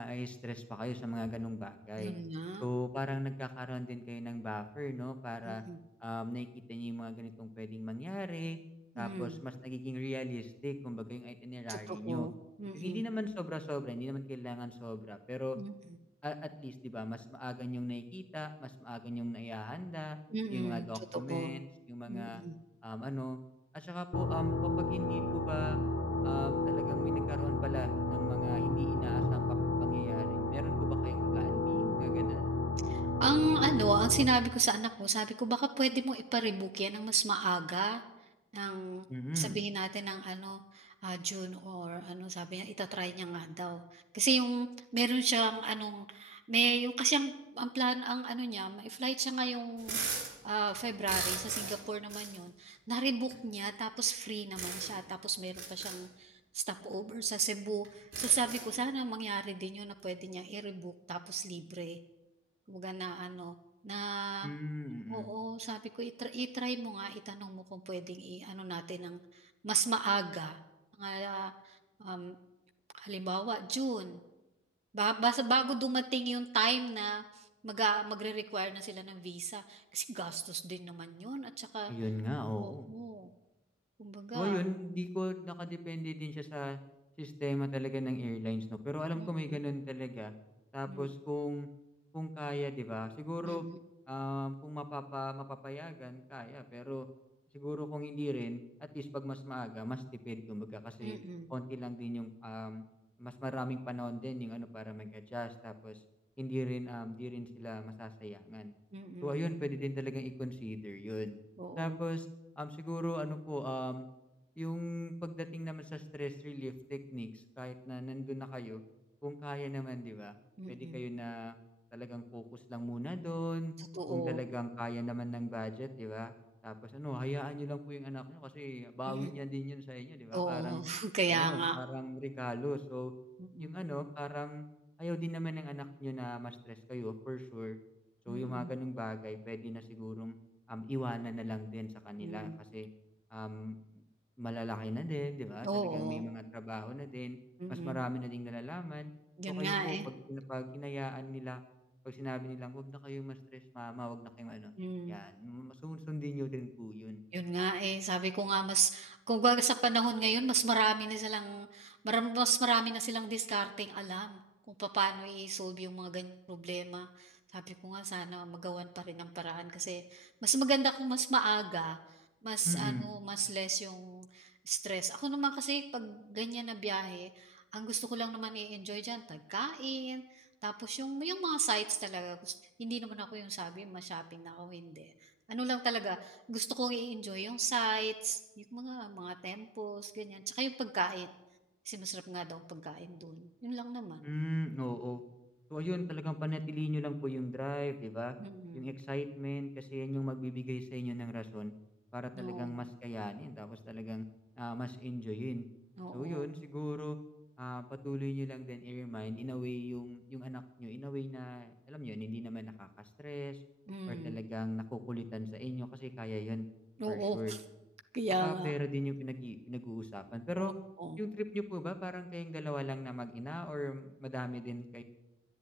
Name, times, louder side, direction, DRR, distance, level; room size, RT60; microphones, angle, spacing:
voice 1, 0.0-2.1 2.6-5.6 6.0-8.6 9.0-12.3 12.7-15.6 16.2-20.2 20.5-22.4 22.8-23.4 23.7-25.8 26.2-29.4 29.8-32.5 39.1-39.6 64.4-65.3 81.9-82.9 84.3-86.8 87.2-90.3 90.7-91.7 92.1-93.6 94.1-97.1 97.5-101.2 101.5-102.8 103.2-106.0 106.4-108.7 109.2-111.3 111.8-112.3 112.6-114.1 114.6-118.8 119.2-120.3 120.7-121.6 121.9-123.7 124.1-126.3 126.6-130.8 131.3-133.1 133.6-134.6 135.0-137.8 138.3-140.4 140.7-142.9 143.3-144.1 144.4-147.4 147.7-149.1 149.5-151.6 152.0-154.7 155.1-157.2 172.6-173.1 194.2-195.2 195.7-198.4 198.7-201.7 202.1-204.2 204.6-205.7 206.1-207.2 207.6-213.6 214.1-216.7 217.1-217.5 218.4-220.7 221.2-225.0, equal, 5° left, 8 dB, 0.9 m, -40 dB
voice 2, 2.0-2.6 5.4-5.8 9.0-9.4 11.7-12.3 12.6-13.0 15.6-15.7 20.3-20.9 21.1-21.5 22.1-22.5 32.9-38.0 38.5-39.1 39.3-44.7 44.9-62.0 62.7-63.5 63.8-64.5 65.1-70.6 71.0-72.4 72.9-74.2 74.9-81.9 82.6-83.3 84.0-84.6 89.2-89.6 90.9-91.1 93.4-93.6 101.0-101.5 108.9-109.4 111.6-112.0 120.6-121.0 123.9-124.4 129.0-129.3 130.3-131.8 133.5-133.7 138.3-138.7 142.2-142.6 145.6-146.2 147.6-148.0 149.4-150.1 154.8-155.2 157.3-164.4 164.7-172.0 172.4-191.3 191.9-194.3 198.4-198.9 202.4-202.8 206.0-206.5 213.9-214.4 217.0-217.6 218.1-218.7 220.6-220.7 221.0-221.2, right 4 dB, 35° right, 10 dB, 0.6 m, -35 dB
sound 1, 24.1-34.2, left 2 dB, 70° left, 1.4 m, -32 dB
sound 2, 49.8-50.4 50.7-51.8 52.1-52.4 53.3-53.4 54.6-55.0 55.5-56.0 56.9-57.0 57.3-57.4 57.8-58.8, right 5 dB, 75° right, 3.7 m, -38 dB
11.5 x 10.5 x 9.6 m, 0.96 s
head